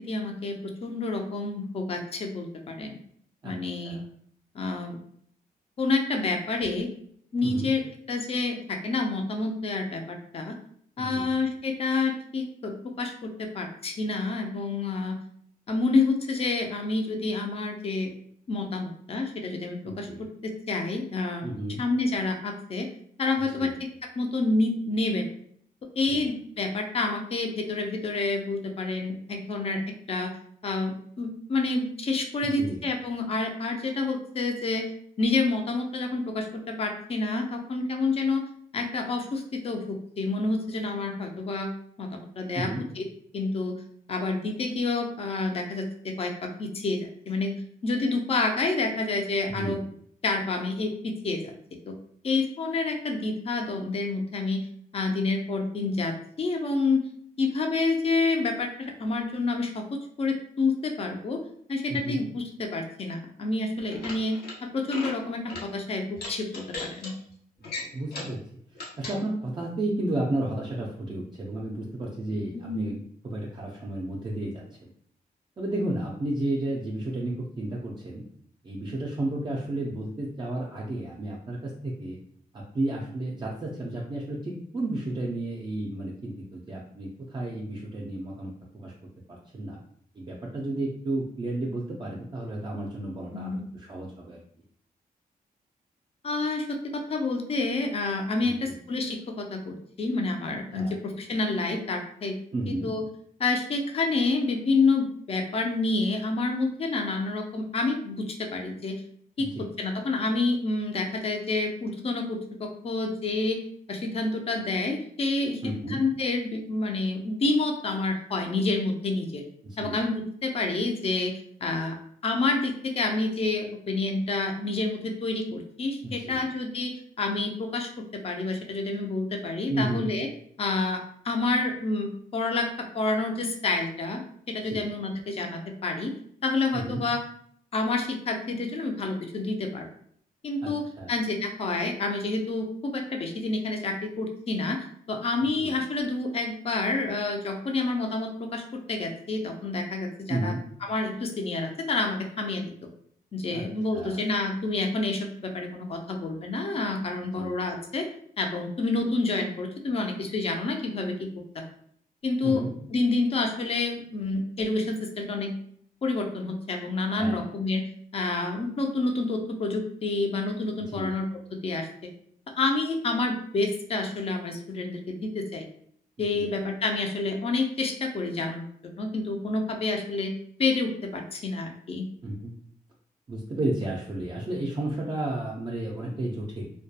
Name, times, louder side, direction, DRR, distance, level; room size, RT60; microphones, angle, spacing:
voice 1, 0.1-3.0 3.4-4.0 4.5-5.0 5.8-6.9 7.3-7.8 8.1-10.6 11.0-15.2 15.7-18.1 18.5-20.1 20.4-21.5 21.8-22.9 23.2-23.9 24.2-25.3 26.0-29.8 30.1-30.4 30.6-34.9 35.2-38.4 38.7-41.7 42.0-43.0 43.3-43.8 44.1-47.6 47.8-49.8 50.2-51.5 51.9-52.0 52.2-54.7 54.9-57.0 57.4-61.4 61.7-64.4 64.6-67.1 72.5-72.9 93.3-93.6 96.2-102.3 102.7-103.0 103.4-109.0 109.4-113.6 113.9-119.4 119.8-122.0 122.2-130.3 130.6-136.1 136.4-137.2 137.7-139.9 140.4-150.5 150.8-152.9 153.3-158.1 158.4-161.3 161.5-161.6 162.2-162.6 162.9-165.5 166.0-167.8 168.1-171.3 171.6-172.1 172.6-175.7 176.2-180.3 180.6-182.1, left 3 dB, 40° left, 4 dB, 0.4 m, -28 dB
voice 2, 3.4-4.0 7.4-7.7 11.0-11.3 19.8-20.2 21.4-21.8 23.5-23.7 26.1-26.3 32.6-32.8 42.5-42.9 49.5-49.8 61.9-62.2 67.8-68.4 68.7-74.9 75.6-78.2 78.6-82.2 82.5-88.5 88.8-88.9 89.3-89.8 90.2-94.4 98.4-98.7 100.7-101.0 102.5-102.9 109.4-109.7 115.6-116.0 119.6-120.0 126.0-126.4 129.7-130.1 134.6-134.8 136.7-137.0 140.6-140.7 141.0-141.1 145.6-145.8 150.3-150.6 153.5-153.6 153.9-154.2 157.3-157.5 162.4-162.7 167.2-167.5 170.9-171.1 176.4-176.5 182.2-182.5 183.3-186.7, right 1 dB, 30° right, -3 dB, 0.4 m, -32 dB
sound 1, 63.8-64.6 64.8-65.2 65.5-65.7 66.1-67.1 67.6-68.4 68.7-69.2, left 3 dB, 85° left, 0.7 m, -37 dB
2.3 x 2.2 x 2.7 m, 0.64 s
wide cardioid pair, 115°, 16 cm